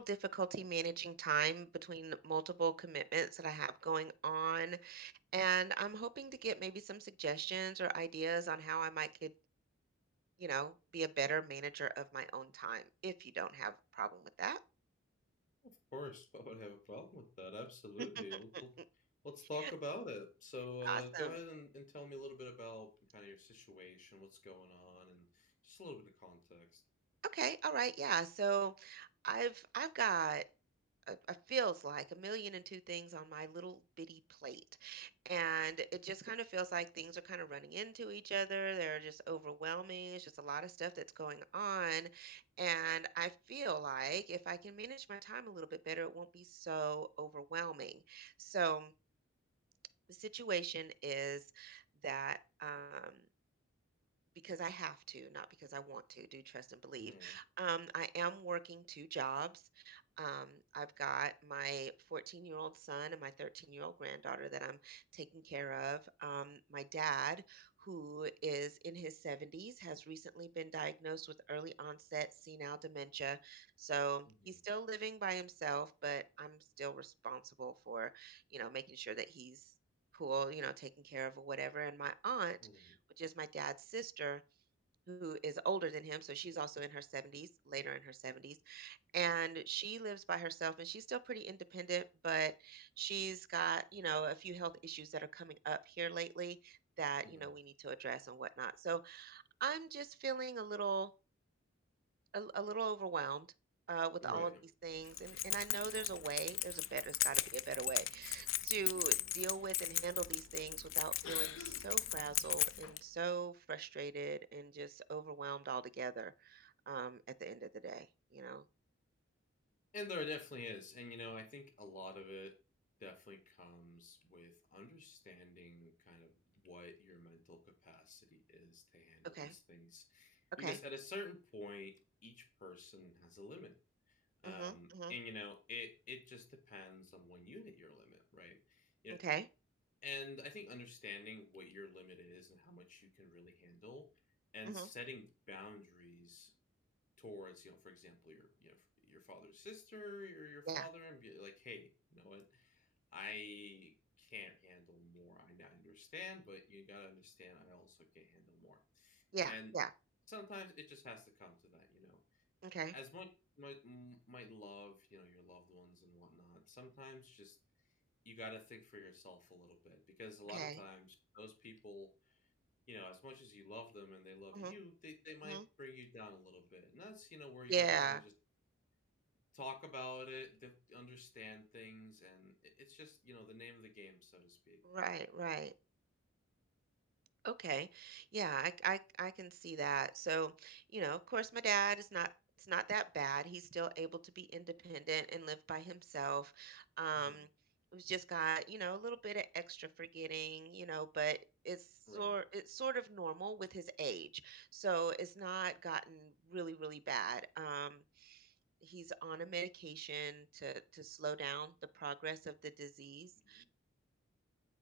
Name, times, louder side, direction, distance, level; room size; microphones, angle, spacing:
voice 1, 0.0-9.3 10.4-14.6 18.0-18.1 19.6-19.7 20.8-21.3 27.2-30.4 31.1-48.9 50.1-53.3 54.4-79.6 80.1-84.4 85.1-101.1 102.3-103.5 103.9-104.5 104.8-118.1 118.3-118.6 129.3-129.5 130.6-130.8 134.4-135.1 139.2-139.5 144.7-144.9 150.7-150.9 159.3-159.9 162.6-162.9 170.5-170.8 174.5-174.7 175.4-175.7 177.7-178.2 184.8-185.7 187.4-192.3 192.7-197.5 197.9-201.4 201.6-201.8 202.1-208.5 208.8-213.7, right 6 dB, 50° right, 0.5 m, -40 dB
voice 2, 15.6-18.7 19.2-26.8 57.0-57.4 74.4-74.6 82.6-82.8 97.2-97.5 104.2-104.6 119.9-122.5 123.0-131.9 132.2-133.7 134.1-139.2 140.0-144.1 144.5-146.5 147.2-148.8 149.1-152.8 153.1-159.7 160.3-162.2 162.9-163.3 163.6-167.6 168.2-171.1 171.3-172.1 172.9-178.2 179.5-184.8 197.1-197.4 202.1-202.4 213.3-213.7, left 2 dB, 40° left, 1.7 m, -50 dB
Keys jangling, 105.1-113.0, left 14 dB, 80° left, 0.4 m, -38 dB
8.5 x 5.0 x 4.9 m
head